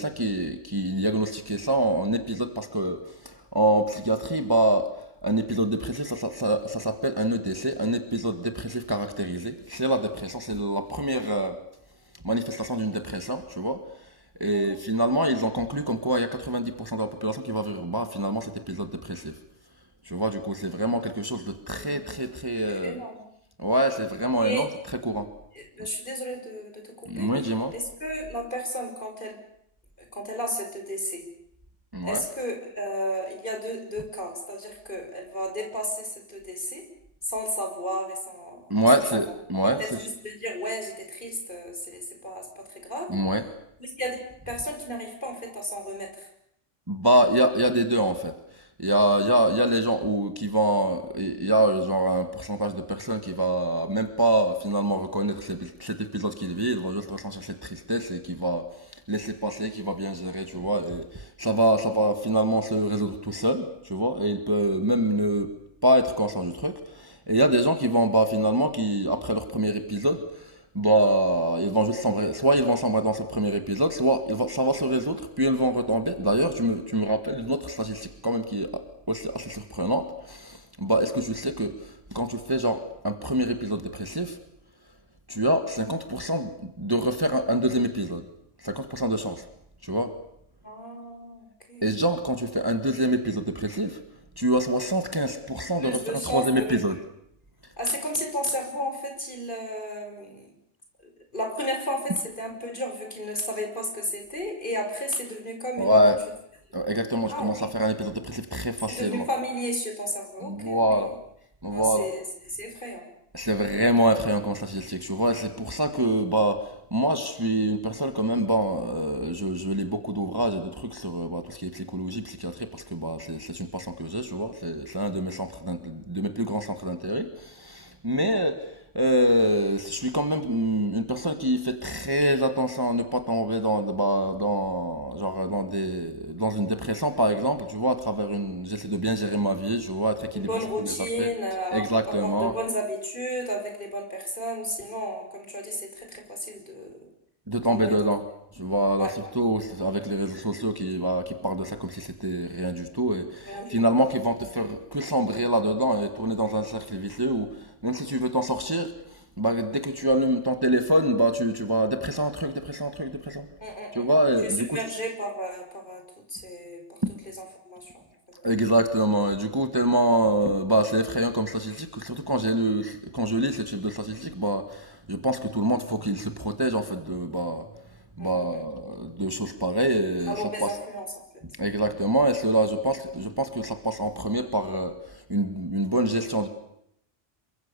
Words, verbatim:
ça qui, qui diagnostiquait ça en épisode, parce que en psychiatrie, bah, un épisode dépressif, ça, ça, ça, ça s'appelle un E D C, un épisode dépressif caractérisé. C'est la dépression, c'est la première euh, manifestation d'une dépression, tu vois. Et finalement, ils ont conclu comme quoi il y a quatre-vingt-dix pour cent de la population qui va vivre bah, finalement cet épisode dépressif. Tu vois, du coup, c'est vraiment quelque chose de très, très, très... euh, Ouais, c'est vraiment énorme, Et très courant. euh, je suis désolée de, de te couper. Oui, dis-moi. Est-ce que la personne, quand elle, quand elle a cette décès, Ouais. est-ce que euh, il y a deux, deux cas? C'est-à-dire qu'elle va dépasser cette décès sans le savoir et sans, Ouais, sans c'est... Ouais, peut-être c'est... juste de dire ouais, j'étais triste, euh, c'est c'est pas, c'est pas très grave. Ouais. Parce qu'il y a des personnes qui n'arrivent pas en fait à s'en remettre. Bah, il y a, il y a des deux en fait. Il y a, il y a, il y a les gens où, qui vont, il y a genre un pourcentage de personnes qui va même pas finalement reconnaître cet, cet épisode qu'il vit, ils vont juste ressentir cette tristesse et qui va laisser passer, qui va bien gérer, tu vois, et ça va, ça va finalement se résoudre tout seul, tu vois, et il peut même ne pas être conscient du truc. Et il y a des gens qui vont, bah finalement, qui, après leur premier épisode, bah, ils vont juste sombrer, soit ils vont sombrer dans ce premier épisode, soit il va- ça va se résoudre, puis ils vont retomber. D'ailleurs, tu me, tu me rappelles une autre statistique quand même qui est aussi assez surprenante. Bah, est-ce que tu sais que quand tu fais genre un premier épisode dépressif, tu as cinquante pour cent de refaire un, un deuxième épisode. cinquante pour cent de chance, tu vois. Ah, ok. Et genre, quand tu fais un deuxième épisode dépressif, tu as soixante-quinze pour cent de Plus refaire de un chance troisième de... épisode. Ah, c'est comme si ton cerveau, en fait, il... euh, La première fois, en fait, c'était un peu dur vu qu'il ne savait pas ce que c'était. Et après, c'est devenu comme une Ouais, habitude. euh, exactement, je Ah, commence à faire un épisode dépressif très c'est devenu facilement. familier sur ton cerveau. Ok, ok. Voilà, Ah, voilà. c'est c'est- c'est effrayant. C'est vraiment effrayant comme statistique, tu vois. Et c'est pour ça que, bah, moi, je suis une personne quand même, bon, euh, je, je lis beaucoup d'ouvrages et de trucs sur euh, bah, tout ce qui est psychologie, psychiatrie, parce que bah, c'est c'est une passion que j'ai, tu vois. C'est c'est un de mes centres d'int- de mes plus grands centres d'intérêt. Mais euh, je suis quand même mm, une personne qui fait très attention à ne pas tomber dans, bah, dans, genre, dans des, dans une dépression, par exemple, tu vois, à travers une, j'essaie de bien gérer ma vie, tu vois, être Une équilibré bonne sur tous les aspects. routine, euh, avoir de Exactement. bonnes habitudes avec les bonnes personnes. Sinon, comme tu as dit, c'est très très facile de De tomber tomber dedans. dedans. Tu vois, là, Ouais, surtout avec les réseaux sociaux qui, bah, qui parlent de ça comme si c'était rien du tout et rien du finalement tout. qui vont te faire que sombrer là-dedans et tourner dans un cercle vicieux où même si tu veux t'en sortir, bah, dès que tu allumes ton téléphone, bah, tu, tu vas dépression un truc, dépression un truc, dépression. Mm, Tu mm, vois, mm. Tu es et du coup, submergé par, euh, par, euh, toutes ces, par toutes les informations. En fait. exactement. Et du coup, tellement, euh, bah, c'est effrayant comme statistique, que surtout quand j'ai lu, quand je lis ce type de statistiques, bah, je pense que tout le monde faut qu'il se protège en fait de, bah, Mm, bah, mm. de choses pareilles et La ça mauvaise passe. influence, en fait. Exactement, et cela, je pense, je pense que ça passe en premier par euh, une, une bonne gestion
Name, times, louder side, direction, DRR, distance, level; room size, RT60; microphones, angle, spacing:
voice 1, 0.0-4.9 5.2-11.6 12.2-13.8 14.4-19.4 20.1-23.0 23.6-25.3 27.1-27.8 31.9-32.2 38.7-40.0 43.1-43.4 46.9-58.7 59.1-65.5 65.8-84.4 85.3-88.2 88.6-89.5 89.8-90.1 91.8-94.0 94.4-97.0 105.8-106.2 106.7-109.3 110.4-111.2 111.6-112.1 113.3-141.3 141.7-142.5 147.5-148.2 148.5-163.5 163.9-164.8 167.0-167.1 168.4-177.7 178.2-180.4 180.6-180.7 181.6-186.5, right 1 dB, 20° right, 8 dB, 1.8 m, -25 dB
voice 2, 21.7-22.0 22.7-23.2 24.4-24.6 25.5-27.3 27.7-29.4 30.0-31.3 32.0-36.9 37.3-38.7 39.6-43.1 43.8-46.3 61.8-61.9 90.6-91.8 95.8-96.8 97.8-100.5 101.3-106.0 107.2-107.5 108.9-111.1 111.7-112.2 112.6-113.0 128.1-128.2 140.3-147.0 147.6-148.1 149.0-149.1 153.4-153.8 163.6-164.1 164.4-166.0 166.3-167.0 167.4-168.0 178.2-178.5 180.3-181.1, equal, 45° left, 3 dB, 6.3 m, -33 dB
28.0 x 24.5 x 6.9 m, 0.73 s
omnidirectional pair, 1.2 m